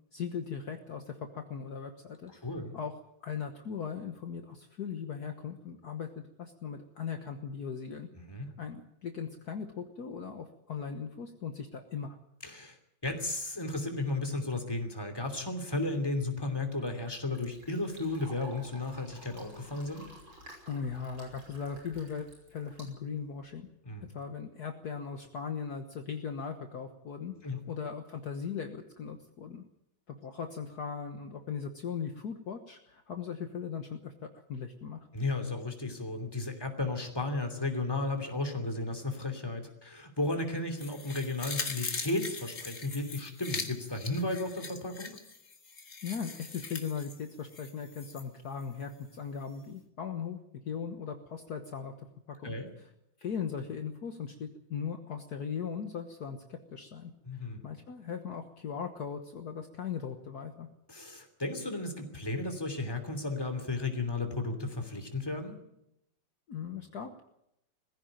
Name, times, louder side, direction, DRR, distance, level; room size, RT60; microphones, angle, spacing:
voice 1, 0.1-2.3 2.7-3.0 3.2-8.1 8.6-12.2 20.7-22.3 22.5-23.7 24.0-29.6 30.1-35.1 46.0-51.9 52.3-52.9 53.2-57.1 57.4-60.7 66.5-67.2, left 6 dB, 55° left, 5 dB, 1.7 m, -39 dB
voice 2, 2.4-2.7 8.2-8.5 12.4-12.8 13.0-20.1 23.8-24.1 27.4-27.6 35.1-45.2 52.4-52.7 57.3-57.6 60.9-65.6, left 2 dB, 10° left, 5 dB, 2.9 m, -34 dB
Fill (with liquid), 16.7-23.7, right 1 dB, 90° right, 6.5 m, -53 dB
sound 1, 40.8-48.2 48.6-48.7, left 4 dB, 35° left, 1.9 m, -41 dB
19.5 x 15.5 x 9.1 m, 0.81 s
omnidirectional pair, 2.1 m